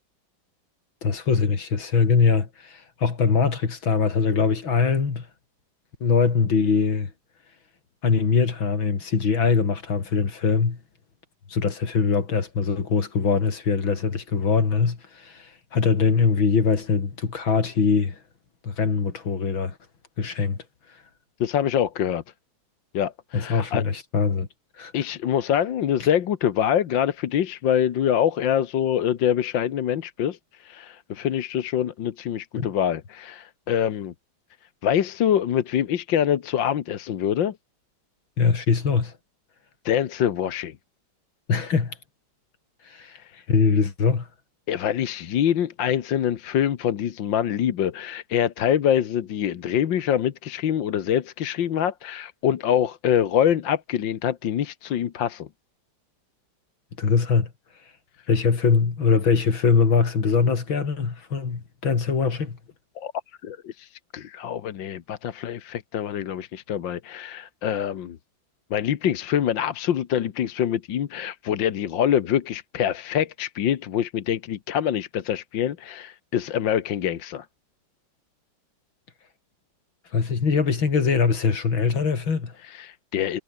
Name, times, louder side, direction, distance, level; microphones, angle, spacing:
voice 1, 1.0-5.3 6.0-7.1 8.0-10.8 11.5-18.2 18.6-19.8 20.2-20.6 23.3-24.5 24.8-24.9 26.0-26.1 32.6-32.7 38.4-39.1 41.5-42.0 42.9-43.1 43.5-44.3 57.0-57.5 58.3-62.6 80.1-82.6, left 5 dB, 90° left, 3.7 m, -22 dB
voice 2, 21.4-22.2 22.9-23.8 24.9-30.4 30.6-34.1 34.8-37.5 39.9-40.7 43.1-43.3 44.7-55.5 63.0-63.1 63.4-68.2 68.7-77.5 82.7-83.4, left 9 dB, 75° left, 1.9 m, -25 dB
omnidirectional pair, 2.1 m